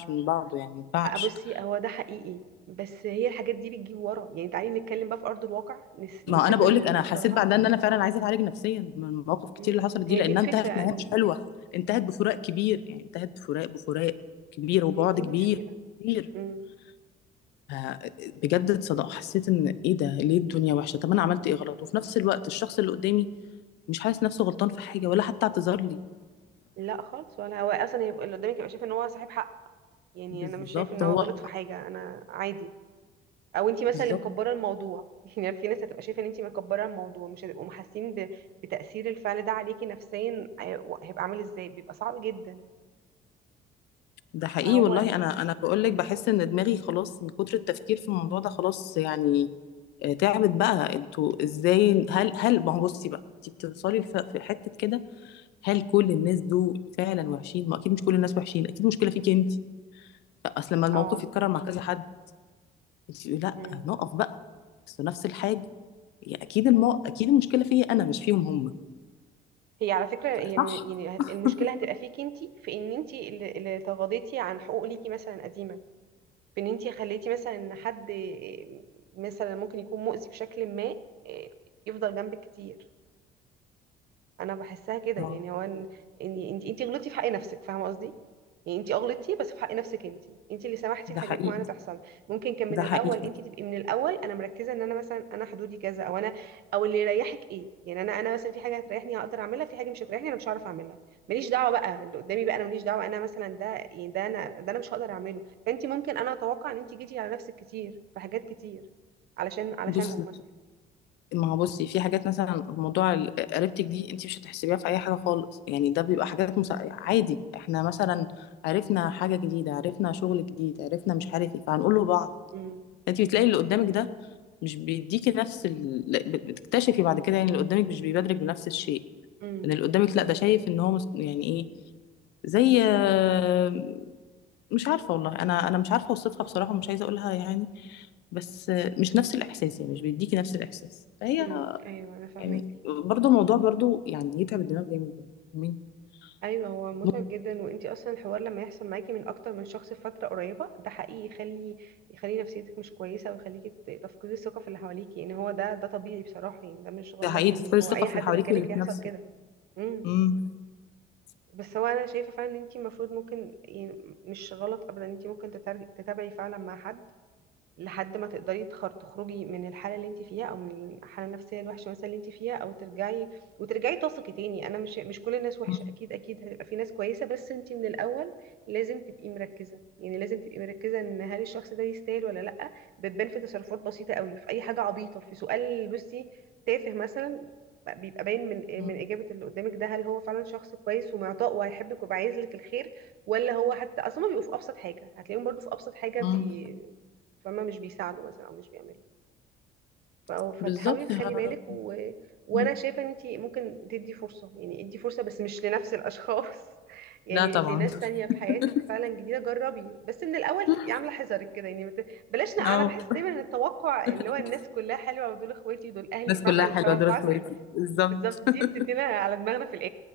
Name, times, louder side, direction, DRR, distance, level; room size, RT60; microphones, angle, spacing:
voice 1, 0.0-1.3 6.3-11.4 11.7-14.1 14.6-15.6 16.0-16.3 17.7-23.3 23.9-26.0 30.3-31.3 44.3-49.6 50.0-55.0 55.6-59.6 60.4-62.0 63.1-64.4 65.0-65.7 66.2-68.7 70.6-70.8 71.2-71.6 85.2-85.4 91.2-91.6 92.7-93.0 109.9-110.1 111.3-118.3 118.6-122.3 123.1-124.1 124.6-129.0 129.6-131.7 132.4-134.1 134.7-138.1 138.3-140.8 141.2-141.8 142.4-145.1 145.5-145.8 146.2-146.3 157.2-158.9 160.0-160.4 175.7-175.8 188.8-189.0 196.2-196.5 200.6-201.5 202.5-202.7 207.3-208.0 208.3-208.8 210.7-210.8 212.6-213.2 214.1-214.2 216.3-217.4 217.7-218.2 218.5-218.7, left 13 dB, 85° left, 16 dB, 0.7 m, -26 dB
voice 2, 1.0-7.4 9.6-9.8 10.1-11.2 14.9-15.7 16.3-16.7 26.8-29.6 30.1-32.7 33.5-42.7 44.5-45.0 60.9-61.2 63.6-63.8 69.8-75.8 76.6-78.8 79.1-81.0 81.2-81.5 81.9-82.8 84.4-85.9 86.2-88.2 88.7-101.0 101.3-108.8 109.4-110.3 122.5-122.9 129.4-129.7 141.4-142.7 146.4-159.2 159.8-160.1 161.5-167.0 167.8-178.3 178.7-186.3 186.7-187.5 187.9-196.9 197.4-199.0 200.3-202.2 202.5-206.6 206.9-217.4 218.1-219.9, right 10 dB, 70° right, 14 dB, 0.8 m, -33 dB
17.5 x 11.5 x 6.1 m, 1.4 s
cardioid pair, 110°, 17 cm